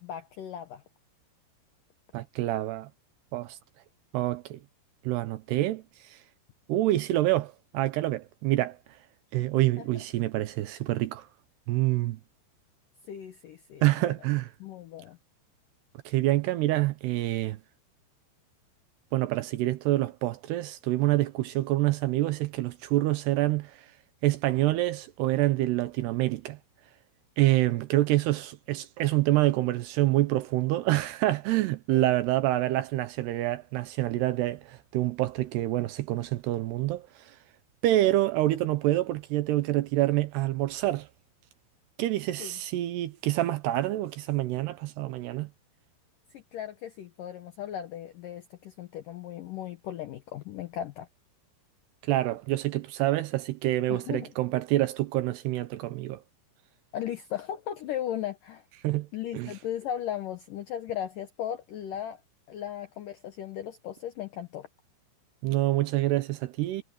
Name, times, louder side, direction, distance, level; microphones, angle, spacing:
voice 1, 0.0-0.8 9.8-9.9 13.1-14.1 14.6-15.2 31.9-32.1 42.4-42.6 46.3-51.1 53.9-54.3 56.9-58.7 59.1-62.2 62.5-64.7, left 10 dB, 80° left, 1.9 m, -37 dB
voice 2, 2.1-2.9 3.3-3.6 4.1-4.6 5.0-6.2 6.7-8.8 9.3-11.3 11.7-12.2 13.8-14.5 16.1-17.6 19.1-23.9 24.2-26.6 27.4-37.4 37.8-41.1 42.0-45.5 52.0-56.2 58.8-59.1 59.3-59.5 65.4-66.8, right 16 dB, 80° right, 2.6 m, -27 dB
omnidirectional pair, 5.3 m